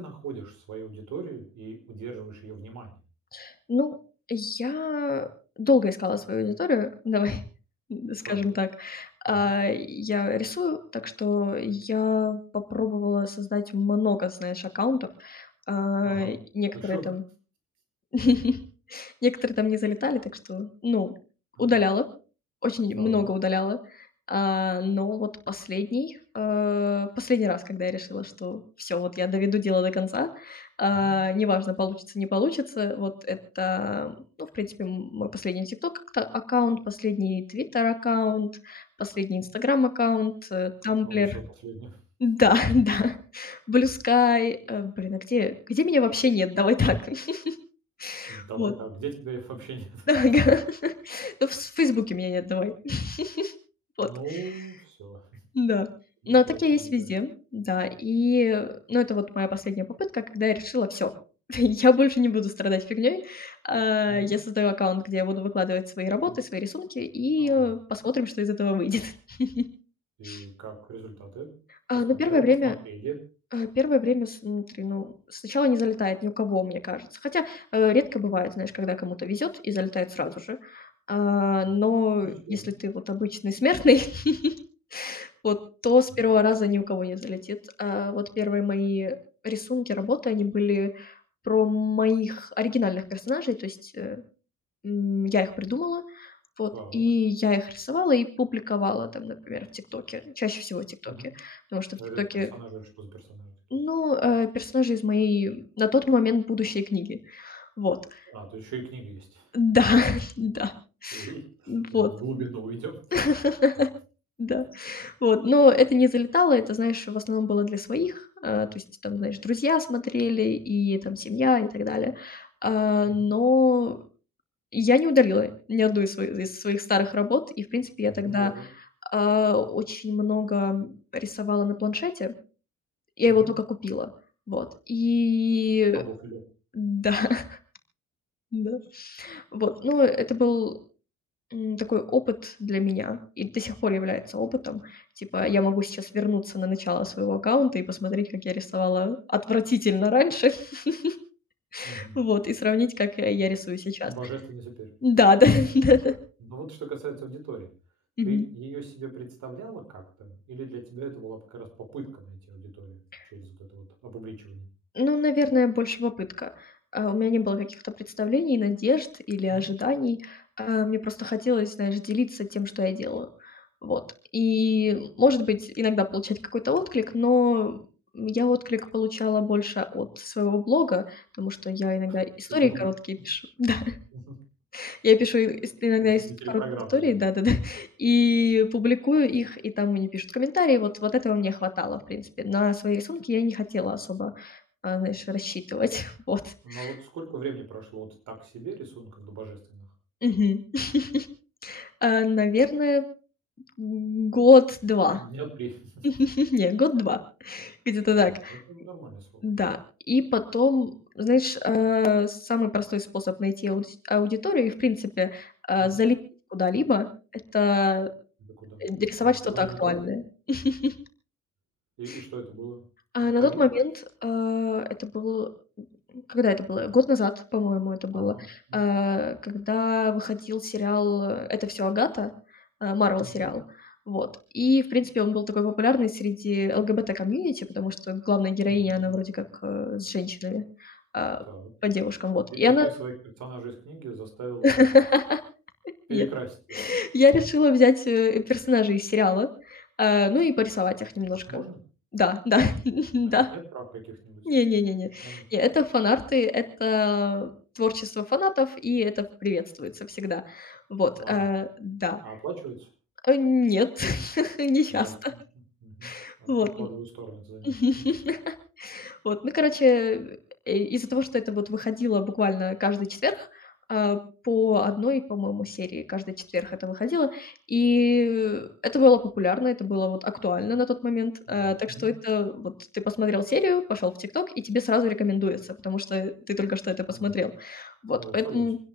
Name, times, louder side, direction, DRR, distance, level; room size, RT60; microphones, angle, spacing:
voice 1, 0.0-2.9 8.2-8.6 9.3-9.5 16.0-16.3 16.7-17.1 21.6-21.8 23.0-23.3 31.0-31.1 41.0-42.0 48.3-50.1 54.0-55.3 56.2-57.1 64.1-64.3 66.2-66.4 67.4-67.7 70.2-71.5 71.9-73.2 81.6-81.7 82.2-82.7 86.1-86.2 96.7-97.0 101.0-101.3 102.0-103.5 108.3-109.5 111.1-113.4 123.1-123.3 128.0-128.7 133.3-133.5 135.9-136.4 151.8-152.2 154.0-154.9 155.6-155.7 156.4-157.7 158.2-163.0 163.3-164.6 169.5-169.7 182.1-182.2 182.4-182.9 184.1-184.3 186.0-187.2 196.6-199.8 205.2-206.1 208.1-209.4 215.8-216.0 218.6-218.8 219.2-220.0 222.0-222.8 223.2-223.6 228.1-228.8 233.2-233.5 238.7-238.9 241.5-241.7 242.5-243.1 243.4-244.9 246.1-246.5 251.5-251.8 253.2-254.4 255.1-255.4 261.2-261.4 262.2-262.9 264.9-265.4 265.8-266.1 266.4-266.5 266.8-268.0 281.5-282.1 287.1-287.3 288.2-288.7, right 5 dB, 75° right, 5 dB, 5.1 m, -39 dB
voice 2, 3.3-4.0 4.3-5.3 5.6-7.4 7.9-17.2 18.1-18.6 18.9-20.2 20.5-21.1 21.6-22.1 22.6-23.8 24.3-34.1 34.5-41.4 42.2-47.6 48.0-48.7 50.1-53.5 54.0-54.1 55.5-55.9 56.3-61.1 61.5-69.7 70.2-70.4 71.9-72.7 73.5-84.5 84.9-89.2 89.4-91.1 91.5-94.2 94.8-102.5 103.7-108.2 109.5-110.7 111.0-111.3 111.7-112.1 113.1-113.9 114.4-124.0 124.7-128.5 129.1-132.3 133.2-134.1 134.5-136.0 136.7-137.6 138.5-140.7 141.5-151.2 151.7-154.1 155.0-156.1 158.2-158.5 164.9-174.0 174.3-177.8 178.1-184.0 184.7-186.3 186.9-196.9 200.2-201.3 201.6-203.0 203.8-205.2 206.0-208.6 209.4-209.8 210.1-210.9 211.2-216.1 216.5-217.1 217.3-218.1 218.8-220.2 220.5-220.9 222.1-222.2 223.1-223.9 224.2-225.5 225.8-225.9 226.3-228.3 228.7-232.3 232.8-234.3 234.5-241.4 241.8-242.9 244.6-245.4 246.1-246.3 246.7-251.6 252.1-253.5 254.5-262.2 263.3-265.3 266.0-266.9 267.6-270.3 270.7-276.2 276.5-288.8, left 4 dB, 30° left, 7 dB, 2.3 m, -25 dB
28.0 x 10.5 x 3.6 m, 0.34 s
cardioid pair, 90°, 30 cm